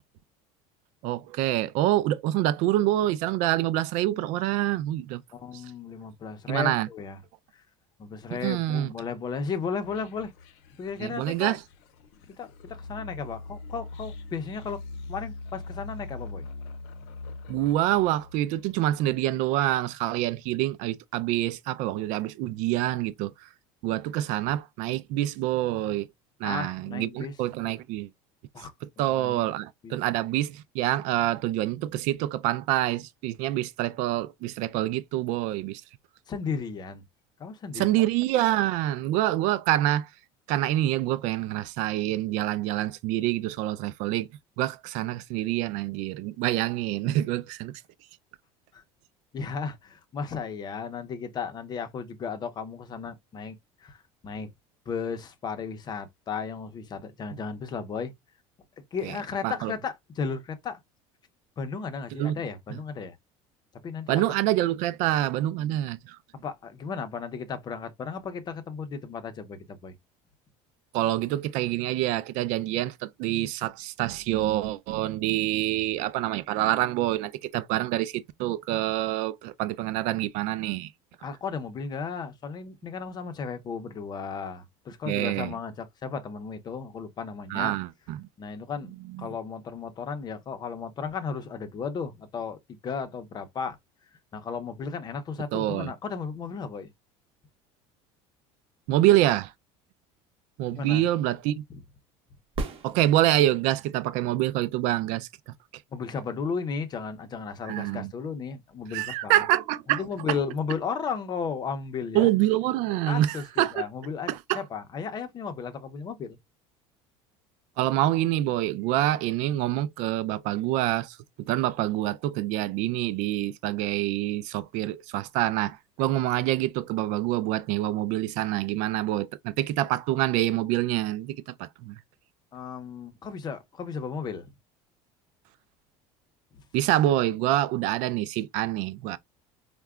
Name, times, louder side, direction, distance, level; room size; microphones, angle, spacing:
voice 1, 1.0-5.2 6.5-6.9 8.3-8.9 11.0-11.6 17.5-23.5 23.8-26.1 26.4-28.1 28.8-35.8 37.7-40.1 40.5-44.3 44.6-47.7 59.0-59.1 59.4-59.7 62.2-62.4 64.1-66.2 70.9-80.9 85.1-85.5 87.5-88.3 89.1-89.3 95.5-95.9 98.9-99.5 100.6-101.6 102.8-105.5 107.7-108.1 108.9-110.4 112.1-113.8 114.3-114.6 117.8-132.0 136.7-139.2, right 14 dB, 65° right, 0.4 m, -26 dB
voice 2, 5.3-7.2 7.5-7.6 8.0-10.3 10.8-11.5 12.4-14.8 15.1-16.5 26.4-27.3 28.5-29.4 29.8-30.0 36.3-37.0 37.4-38.0 48.7-48.8 49.3-54.5 54.9-58.1 58.9-60.8 61.6-63.2 63.8-64.2 66.4-69.9 81.2-87.7 88.4-88.9 89.2-93.8 94.3-96.9 100.8-101.0 101.7-101.8 105.9-109.4 109.9-112.3 113.1-116.4 132.5-134.5 136.5-136.6, left 5 dB, 30° left, 0.7 m, -34 dB
sound 1, 9.8-19.0, left 3 dB, 75° left, 0.7 m, -42 dB
sound 2, 102.5-103.7 107.6-107.7, right 2 dB, 45° right, 1.1 m, -35 dB
4.6 x 2.2 x 2.3 m
cardioid pair, 130°, 14 cm